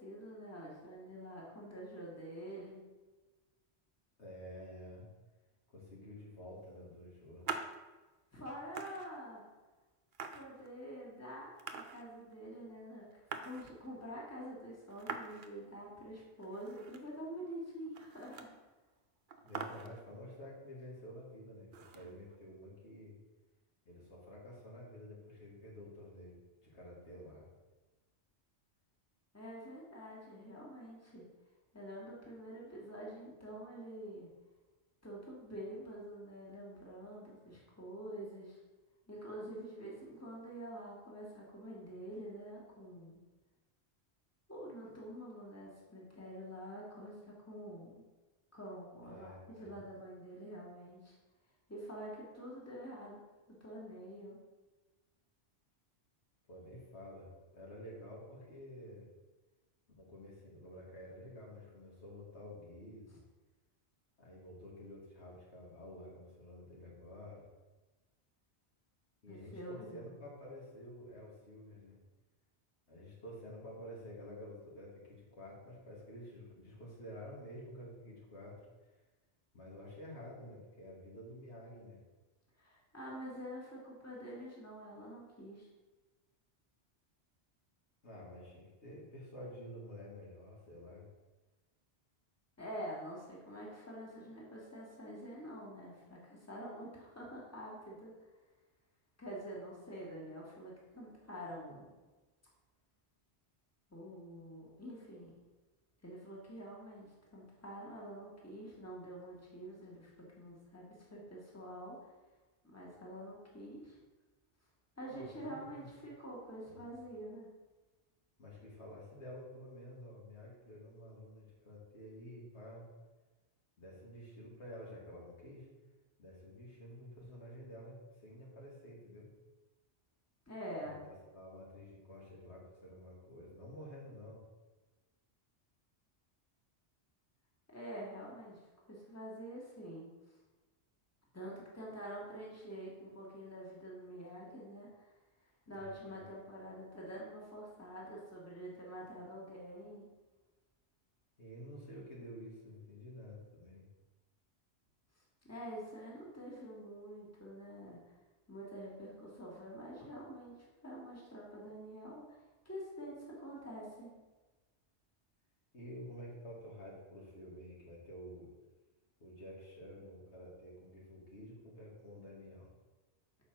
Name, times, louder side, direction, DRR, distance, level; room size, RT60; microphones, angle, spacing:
voice 1, 0.0-2.8 8.3-9.5 10.3-18.5 29.3-31.3 31.7-34.3 35.0-38.6 39.1-43.2 44.5-48.0 48.5-51.2 51.7-53.2 53.5-54.4 69.3-70.1 82.6-85.7 92.6-98.2 99.2-101.9 103.9-105.4 106.0-112.1 112.6-114.0 115.0-117.5 130.5-131.0 137.7-138.6 138.9-140.1 141.3-145.1 145.7-150.1 155.4-158.2 158.5-162.4 162.7-164.2, equal, 15° left, -4 dB, 1.9 m, -47 dB
voice 2, 4.2-5.1 5.7-7.5 19.4-23.2 23.9-27.5 49.0-49.8 56.5-59.1 60.0-63.2 64.2-67.5 69.2-72.0 72.9-78.7 79.5-82.0 88.0-91.1 115.1-115.9 116.6-116.9 118.4-122.9 123.8-125.7 126.2-129.3 130.8-134.4 145.8-146.2 151.4-153.9 165.7-168.5 169.2-172.7, left 1 dB, 80° left, -4 dB, 2.3 m, -50 dB
sound 1, 7.4-7.8 8.4-8.5 8.7-9.5 10.1-11.1 11.6-12.4 12.6-12.7 12.9-14.1 14.9-15.6 16.0-16.1 16.4-17.2 17.5-17.6 17.8-18.7 19.0-19.1 19.3-20.2 21.7-22.4, right 5 dB, 55° right, 0.7 m, -45 dB
6.9 x 5.0 x 6.0 m, 1.2 s
omnidirectional pair, 1.1 m